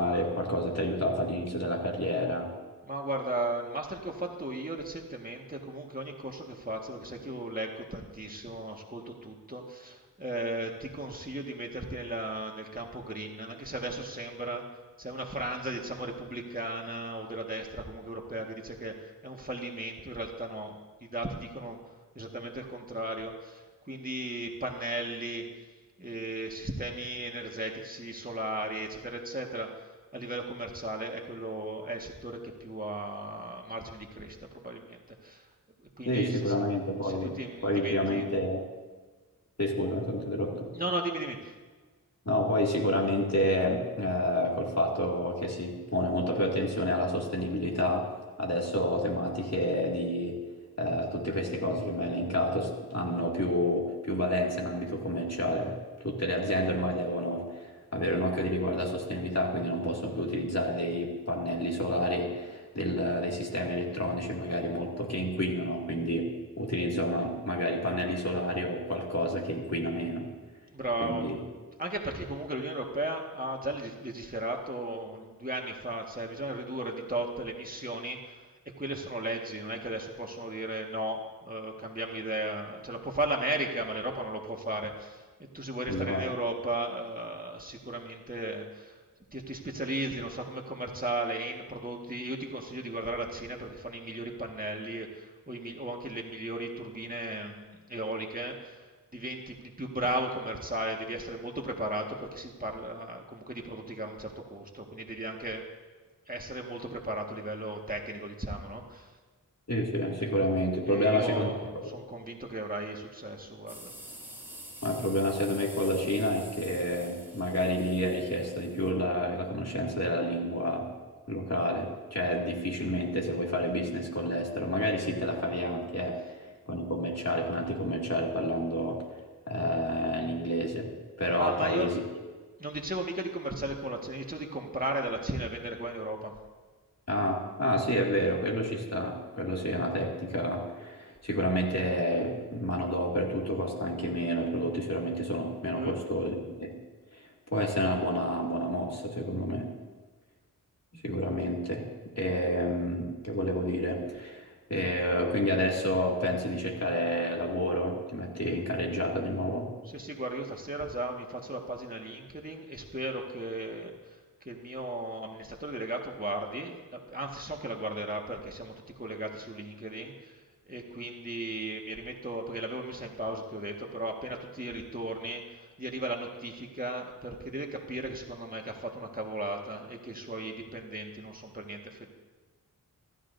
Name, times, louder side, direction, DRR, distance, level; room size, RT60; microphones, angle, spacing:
voice 1, 0.0-2.5 36.1-38.6 39.6-40.7 42.3-48.1 48.4-50.4 50.8-55.8 56.0-66.3 66.6-70.3 71.0-71.4 85.9-86.2 109.7-111.5 111.8-111.9 114.8-120.9 121.3-126.4 126.7-129.0 129.5-130.9 131.2-131.9 137.1-146.7 147.1-149.7 150.9-151.8 152.2-159.7, equal, 45° left, -1 dB, 2.4 m, -29 dB
voice 2, 2.8-14.6 15.0-21.8 22.1-25.4 26.0-35.5 36.0-36.5 37.0-38.3 40.7-41.5 70.7-71.3 71.8-78.4 78.8-85.2 85.5-89.0 89.3-98.9 99.1-105.6 106.3-109.1 110.9-113.9 131.4-131.9 132.6-136.3 145.7-145.9 159.9-164.2 164.4-166.8 167.1-170.4 170.7-182.1, right 1 dB, 25° right, 1 dB, 1.6 m, -36 dB
sound 1, 113.7-118.9, right 1 dB, 5° right, 2.9 m, -47 dB
26.0 x 13.5 x 2.7 m, 1.4 s
wide cardioid pair, 45°, 35 cm